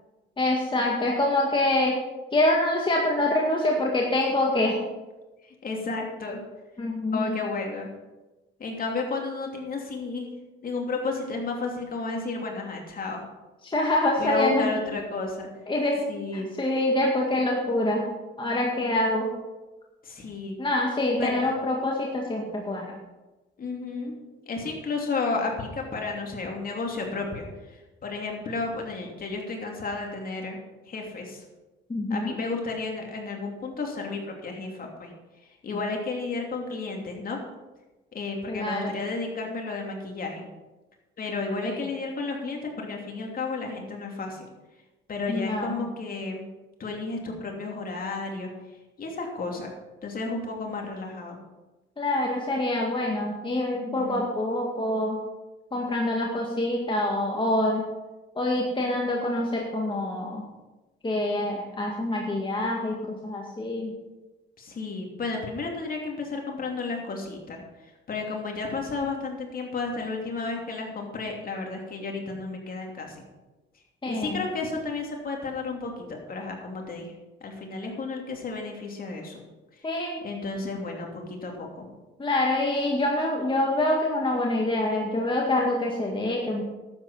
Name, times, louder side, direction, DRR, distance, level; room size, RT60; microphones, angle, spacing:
voice 1, 0.4-1.9 2.3-4.8 6.8-7.4 13.6-14.7 15.7-16.0 16.3-18.0 18.4-19.3 20.6-23.0 31.9-32.4 38.5-39.0 41.7-41.8 45.3-45.9 52.0-55.2 55.7-57.8 58.4-60.5 61.0-63.9 74.0-74.4 79.8-80.2 82.2-86.6, left 1 dB, 25° left, -1 dB, 2.0 m, -25 dB
voice 2, 5.4-6.4 7.1-7.9 8.6-10.3 10.6-13.2 14.2-15.5 16.1-16.5 20.0-20.6 21.2-21.5 23.6-24.1 24.5-30.6 30.9-31.4 32.1-35.1 35.6-37.4 38.1-40.5 41.2-44.5 45.1-46.4 46.8-48.5 49.0-49.7 50.0-51.4 53.8-54.3 64.6-73.2 74.1-77.1 77.4-79.4 80.2-81.9, left 3 dB, 45° left, 1 dB, 3.0 m, -32 dB
12.0 x 8.3 x 5.7 m, 1.1 s
cardioid pair, 90°, 20 cm